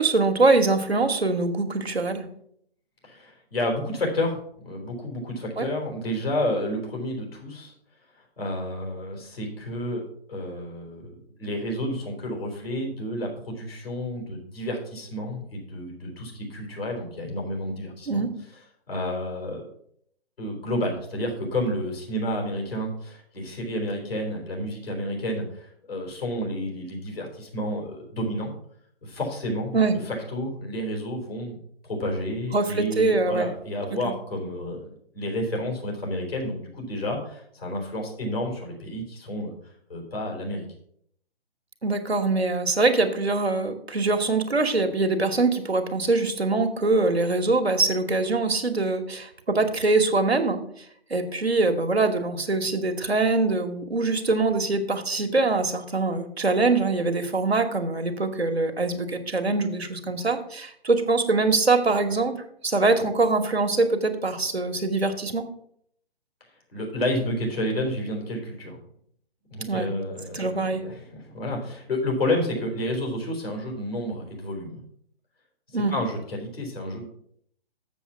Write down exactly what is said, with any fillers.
Selon toi, ils influencent, nos goûts culturels? Il y a beaucoup de facteurs, heu, beaucoup, beaucoup de Ouais. facteurs. Déjà, heu, le premier de tous, heu, c'est que, heu, les réseaux ne sont que le reflet de la production de divertissement et de de tout ce qui est culturel, donc il y a énormément de divertissement, Mmh. heu heu, global. C'est-à-dire que comme le cinéma américain, les séries américaines, la musique américaine, heu, sont les les les divertissements, heu, dominants, forcément, de Ouais. facto, les réseaux vont propager Refléter, et heu, voilà ouais. et OK. avoir comme, heu, les références vont être américaines. Donc du coup, déjà, ça a une influence énorme sur les pays qui sont, heu heu, pas l'Amérique. D'accord, mais heu, c'est vrai qu'il y a plusieurs, heu, plusieurs sons de cloche et il y a il y a des personnes qui pourraient penser justement que, heu, les réseaux, bah, c'est l'occasion aussi de pourquoi pas de créer soi-même et puis, heu, bah, voilà, de lancer aussi des trends ou ou justement d'essayer de participer à un certain, heu, challenge, hein. Il y avait des formats comme à l'époque, heu, le Ice Bucket Challenge ou des choses comme ça. Toi, tu penses que même ça, par exemple, ça va être encore influencé peut-être par ce ces divertissements? Le l'Ice Bucket Challenge, il vient de quelle culture? Donc Ouais, heu, c'est toujours pareil. voilà. Le le problème, c'est que les réseaux sociaux, c'est un jeu de nombre et de volume. C'est pas un Mmh. jeu de qualité, c'est un jeu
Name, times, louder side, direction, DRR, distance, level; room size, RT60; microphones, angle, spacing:
voice 1, 0.0-2.3 5.6-5.7 18.1-18.3 29.7-29.9 32.5-33.5 34.0-34.1 41.8-50.6 51.1-62.3 62.6-65.4 69.7-69.9 70.3-70.8 75.7-75.9, right 3 dB, 75° right, 5 dB, 1.4 m, -23 dB
voice 2, 3.0-7.7 8.4-10.0 10.3-18.2 18.9-19.6 20.4-28.5 29.0-29.8 30.0-31.6 31.8-39.5 39.9-40.7 66.7-68.8 69.5-74.8 75.9-77.1, left 1 dB, 65° left, -1 dB, 4.1 m, -30 dB
7.2 x 7.1 x 5.9 m, 0.68 s
figure-of-eight pair, 135°, 31 cm